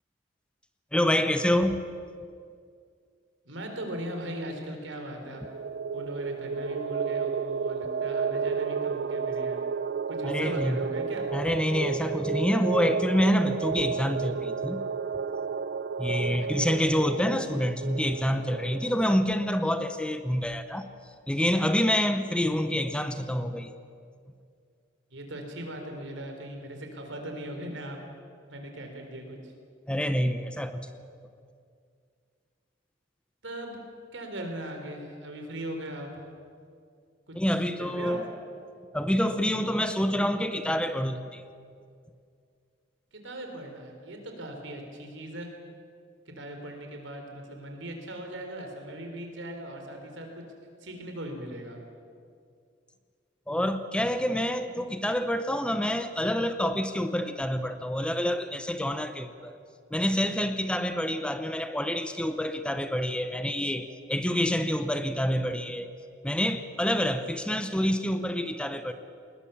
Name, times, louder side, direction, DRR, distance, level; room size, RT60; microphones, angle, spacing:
voice 1, 0.9-1.9 10.2-10.8 11.3-14.8 16.0-20.9 21.3-23.7 29.9-30.8 37.3-38.2 38.9-41.4 53.5-59.6 59.9-65.9 66.2-68.9, equal, 5° left, 9 dB, 0.8 m, -27 dB
voice 2, 3.4-5.4 5.9-9.7 10.1-11.3 16.4-16.8 25.1-28.0 28.5-29.5 33.4-33.8 34.1-36.1 37.3-37.4 37.8-38.2 43.1-45.5 46.3-50.4 50.8-51.8, right 1 dB, 80° right, 3 dB, 4.0 m, -39 dB
sound 1, 5.3-19.7, right 5 dB, 55° right, 0.6 m, -32 dB
20.5 x 20.0 x 7.2 m, 2.3 s
head